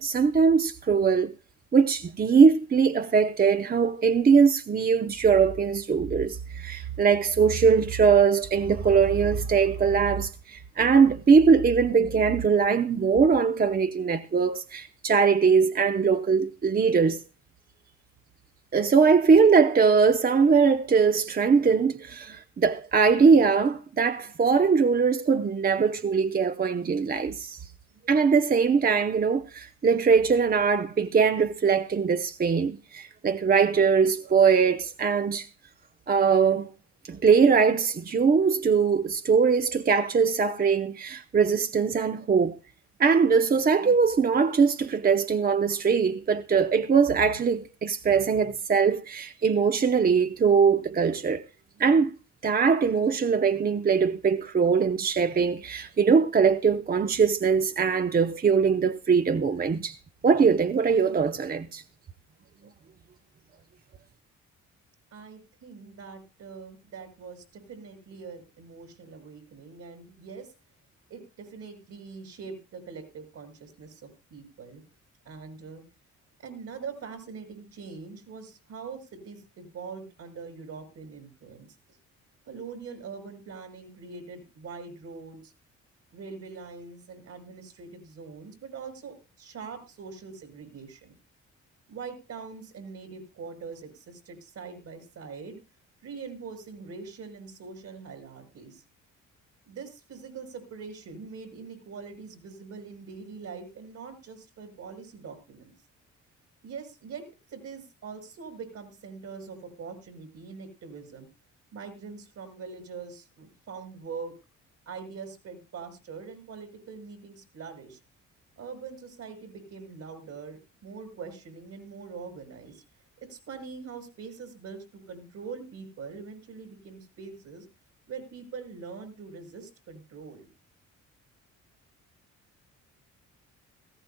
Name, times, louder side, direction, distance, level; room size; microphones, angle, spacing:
voice 1, 0.0-1.3 1.7-17.2 18.7-27.7 28.1-35.5 36.1-36.7 37.0-42.6 43.0-51.5 51.8-52.1 52.4-60.0 60.2-61.8, right 5 dB, 30° right, 0.7 m, -21 dB
voice 2, 65.1-70.5 71.1-74.8 75.2-75.8 76.4-82.0 82.5-85.5 86.1-91.1 91.9-95.6 96.0-98.8 99.7-105.7 106.6-107.2 107.5-111.3 111.7-114.3 114.9-118.0 118.6-122.8 123.2-127.7 128.1-130.5, right 5 dB, 70° right, 6.0 m, -43 dB
18.5 x 15.5 x 2.2 m
cardioid pair, 90°, 30 cm